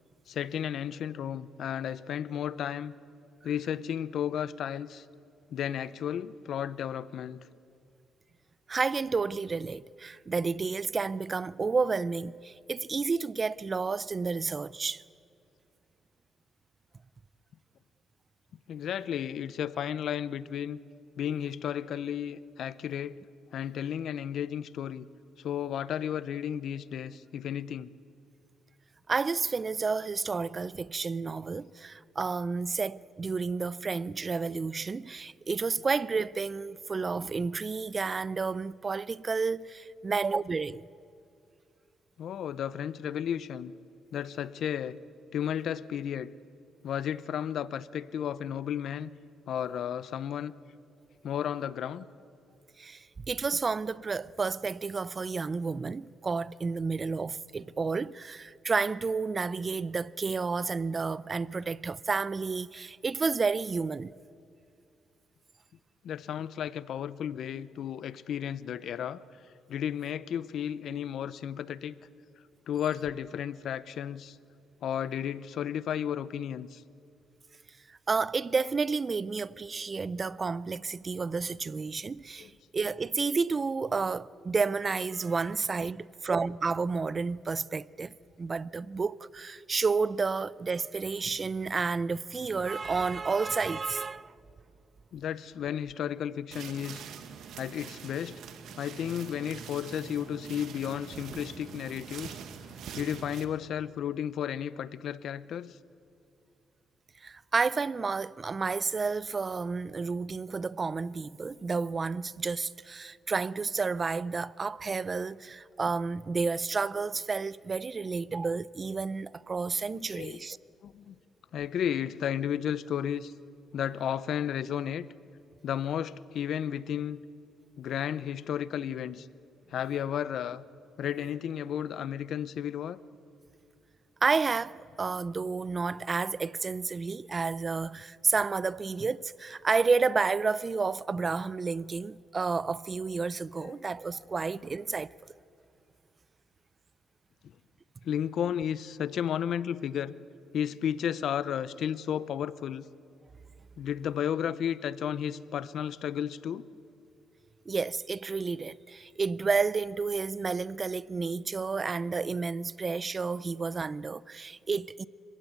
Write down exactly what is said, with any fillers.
set in an ancient Rome, and I spent more time researching toga styles than actual plot development. I can totally relate. The details can become overwhelming. It's easy to get lost in the research. Exactly, it's a fine line between being historically accurate and telling an engaging story. So, what are you reading these days, if anything? I just finished a historical fiction novel um, set during the French Revolution. It was quite gripping, full of intrigue and um, political maneuvering. Oh, the French Revolution. That's such a tumultuous period. Was it from the perspective of a nobleman or uh, someone more on the ground? It was from the pr- perspective of a young woman caught in the middle of it all, trying to navigate the chaos and the and protect her family. It was very human. That sounds like a powerful way to experience that era. Did it make you feel any more sympathetic towards the different fractions, or did it solidify your opinions? Uh, it definitely made me appreciate the complexity of the situation. Yeah, it's easy to uh, demonize one side from our modern perspective, but the book showed the desperation and fear on all sides. That's when historical fiction is at its best. I think when it forces you to see beyond simplistic narratives. Did you find yourself rooting for any particular characters? I find my, myself um, rooting for the common people, the ones just trying to survive the upheaval. Um, their struggles felt very relatable even across centuries. I agree, it's the individual stories that often resonate the most, even within grand historical events. Have you ever uh, read anything about the American Civil War? I have, uh, though not as extensively as uh, some other periods. I read a biography of Abraham Lincoln uh, a few years ago that was quite insightful. Lincoln is such a monumental figure. His speeches are uh, still so powerful. Did the biography touch on his personal struggles too? Yes, it really did. It dwelled into his melancholic nature and the immense pressure he was under. It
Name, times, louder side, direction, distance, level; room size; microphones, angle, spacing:
voice 1, 0.3-2.9 3.4-5.1 5.5-7.4 18.7-20.8 21.2-23.2 23.5-25.1 25.4-27.9 42.2-43.7 44.1-44.9 45.3-46.3 46.8-49.1 49.5-50.5 51.2-52.0 66.0-69.2 69.7-71.9 72.7-74.4 74.8-76.8 82.4-82.5 95.1-97.0 97.6-98.4 98.8-102.4 102.9-105.8 119.9-120.4 120.8-121.1 121.5-123.3 123.7-125.1 125.6-127.2 127.8-129.3 129.7-130.6 131.0-133.0 143.6-143.7 148.0-150.1 150.5-152.8 153.8-156.6, left 9 dB, 70° left, 0.7 m, -33 dB
voice 2, 8.7-15.0 29.1-40.9 52.8-64.1 77.9-94.3 107.2-120.6 134.2-145.1 157.7-165.0, right 4 dB, 35° right, 0.5 m, -31 dB
sound 1, 96.5-103.4, right 7 dB, 75° right, 1.6 m, -44 dB
25.5 x 15.5 x 9.4 m
cardioid pair, 90°, 0 cm